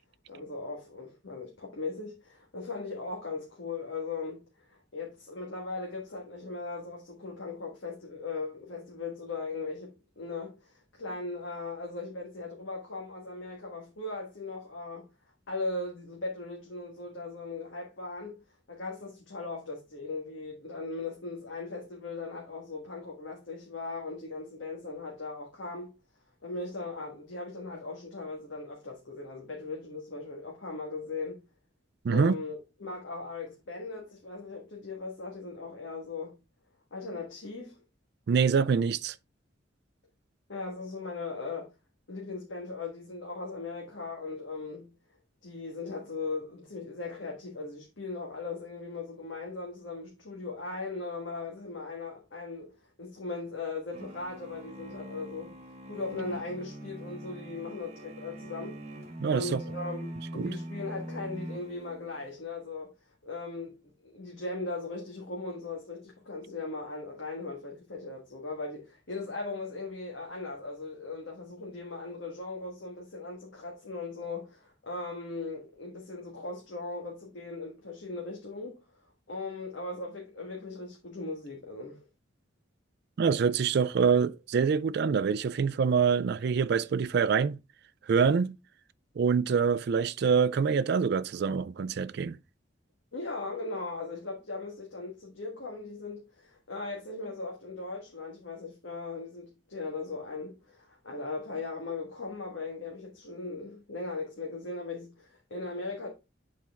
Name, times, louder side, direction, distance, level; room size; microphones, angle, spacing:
voice 1, 0.3-15.1 15.5-18.4 18.7-25.9 26.4-31.4 32.1-36.4 36.9-37.8 40.5-41.7 42.1-44.9 45.4-55.5 55.9-58.8 59.3-62.9 63.2-63.7 64.0-78.8 79.3-82.0 93.1-106.1, left 3 dB, 80° left, 1.5 m, -38 dB
voice 2, 32.0-32.4 38.3-39.1 59.2-59.6 60.4-60.5 83.2-87.6 88.1-88.6 89.2-92.4, right 6 dB, 60° right, 0.4 m, -25 dB
sound 1, 53.9-62.2, right 1 dB, 35° right, 1.3 m, -42 dB
8.4 x 4.3 x 3.5 m
head